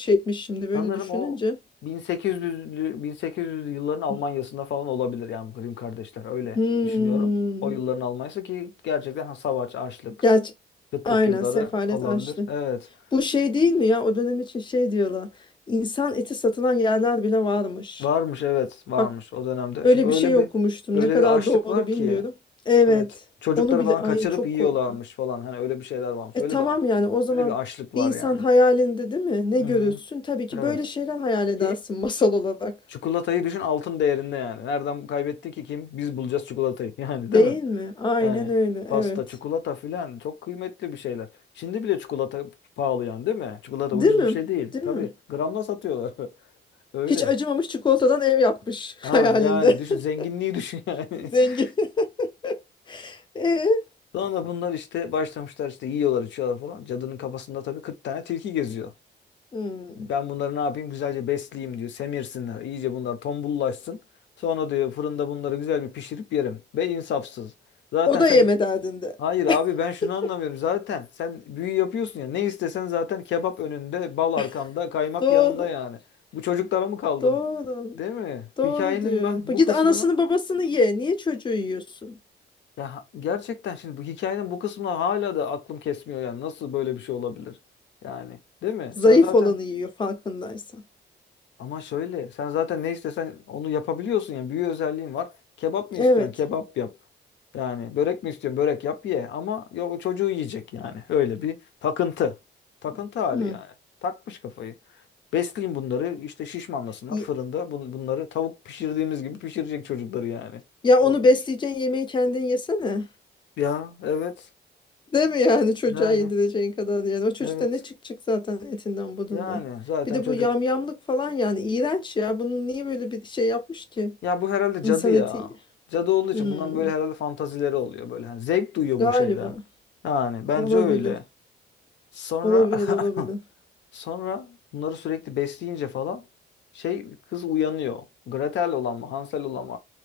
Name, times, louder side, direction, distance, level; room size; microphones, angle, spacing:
voice 1, 0.0-1.6 6.6-7.8 10.2-10.5 11.1-12.5 13.1-15.3 15.7-18.0 19.0-19.1 19.8-22.3 22.7-23.1 23.6-24.3 24.6-24.7 26.3-27.6 28.0-32.8 37.3-39.2 43.9-44.4 44.8-45.1 47.1-50.0 51.3-52.6 52.9-53.8 59.5-60.1 68.1-69.2 69.5-69.6 74.4-74.5 75.2-75.7 77.2-78.0 78.6-82.2 89.0-90.8 96.0-96.3 103.3-103.6 107.1-107.2 110.8-113.1 115.1-119.6 120.1-124.2 124.8-125.4 126.3-126.9 129.0-129.5 130.6-131.1 132.4-133.4, left 3 dB, 25° left, 0.4 m, -23 dB
voice 2, 0.7-1.4 1.8-6.6 6.8-7.3 7.6-10.2 10.9-12.9 18.0-20.5 20.9-22.2 22.9-23.0 23.4-26.8 27.3-28.4 29.6-30.0 30.5-30.8 31.6-31.8 32.9-37.6 38.2-38.5 38.9-41.3 41.6-46.3 46.9-47.3 49.0-51.6 54.1-58.9 60.0-64.0 64.4-67.5 67.9-68.5 69.2-76.0 76.3-77.4 77.9-80.1 82.8-87.6 88.0-89.5 91.6-95.3 95.6-97.0 97.5-102.4 102.8-103.7 104.0-104.7 105.3-110.6 111.0-111.1 113.6-114.5 115.9-116.3 117.4-117.7 119.3-120.5 124.2-125.5 125.9-129.5 130.0-131.2 132.1-133.3 133.9-136.3 136.7-139.8, left 8 dB, 90° left, 0.6 m, -28 dB
2.9 x 2.2 x 3.2 m
wide cardioid pair, 170°, 18 cm